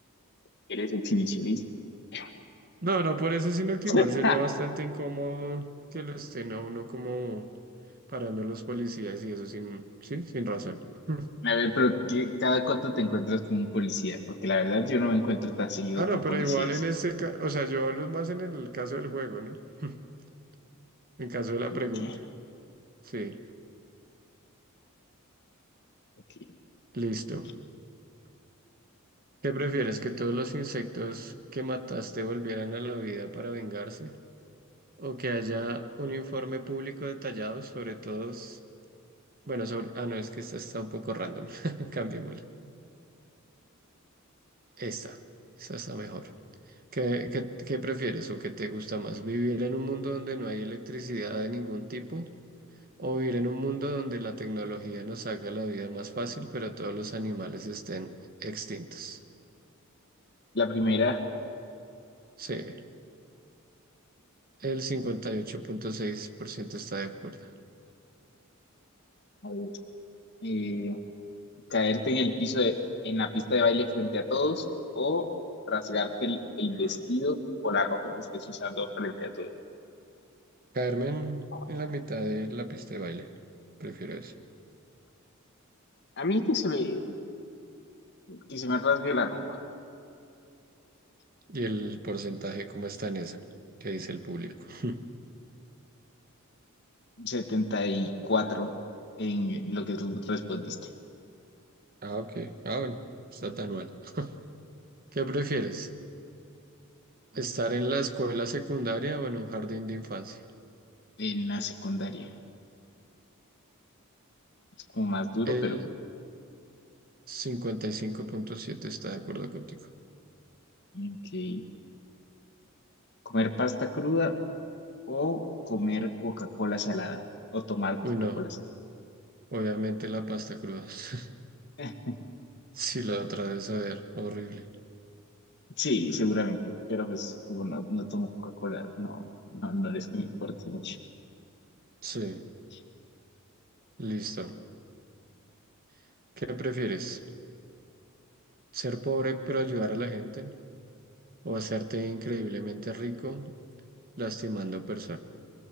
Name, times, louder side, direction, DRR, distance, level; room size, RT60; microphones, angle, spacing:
voice 1, 0.7-1.6 2.1-2.3 3.9-4.4 11.4-16.0 16.3-16.7 21.7-22.1 60.5-61.2 69.4-69.7 70.4-71.0 71.7-72.8 73.0-74.6 74.9-75.3 75.7-77.4 77.6-79.5 81.5-81.6 86.2-87.0 88.3-89.6 97.2-98.7 99.2-100.8 111.2-112.3 114.9-115.8 120.9-121.6 123.3-124.3 125.1-125.4 125.7-127.2 127.5-128.0 128.4-128.5 131.8-132.1 135.8-139.2 139.5-141.0, left 2 dB, 50° left, 5 dB, 1.9 m, -29 dB
voice 2, 2.8-7.5 8.1-10.8 11.1-11.3 16.0-20.0 21.2-22.2 23.0-23.4 26.9-27.5 29.4-34.2 35.0-38.6 39.5-42.4 44.8-45.2 45.6-46.3 46.9-52.3 53.0-59.2 62.4-62.8 64.6-67.4 80.7-83.3 83.8-84.3 91.5-93.4 93.8-95.0 102.0-103.1 103.3-104.3 105.1-105.9 107.3-110.4 115.4-115.9 117.3-119.8 128.0-128.4 129.5-131.3 132.7-134.7 142.0-142.4 144.0-144.5 146.4-147.2 148.7-150.5 151.4-153.5 154.2-155.2, right 2 dB, 40° right, 8 dB, 1.3 m, -33 dB
25.0 x 21.0 x 7.9 m, 2.7 s
head